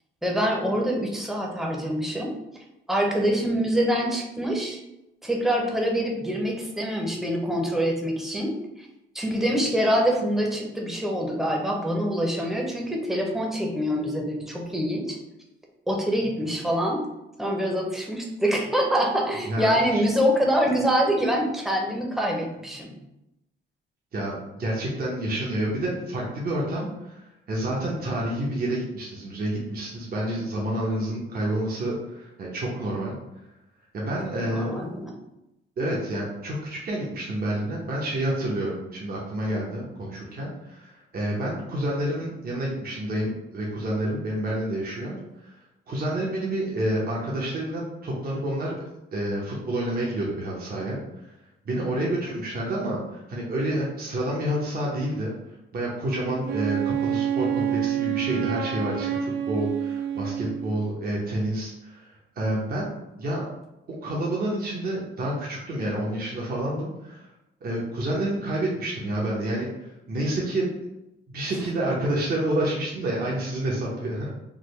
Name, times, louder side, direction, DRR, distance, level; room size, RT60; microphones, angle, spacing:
voice 1, 0.2-2.3 2.9-4.8 5.2-8.9 9.1-15.2 15.9-17.0 17.4-22.9 34.5-35.1, equal, ahead, 0 dB, 0.7 m, -25 dB
voice 2, 19.4-20.0 24.1-33.2 33.9-34.8 35.8-45.2 45.4-45.5 45.9-48.8 49.1-51.0 51.7-55.3 55.7-62.1 62.4-62.9 63.2-63.5 64.0-67.3 67.6-70.7 71.3-74.3, right 1 dB, 50° right, -4 dB, 0.8 m, -29 dB
Wind instrument woodwind instrument, 56.5-60.8, right 9 dB, 65° right, 0.4 m, -27 dB
3.6 x 2.1 x 3.1 m, 0.91 s
cardioid pair, 90°, 20 cm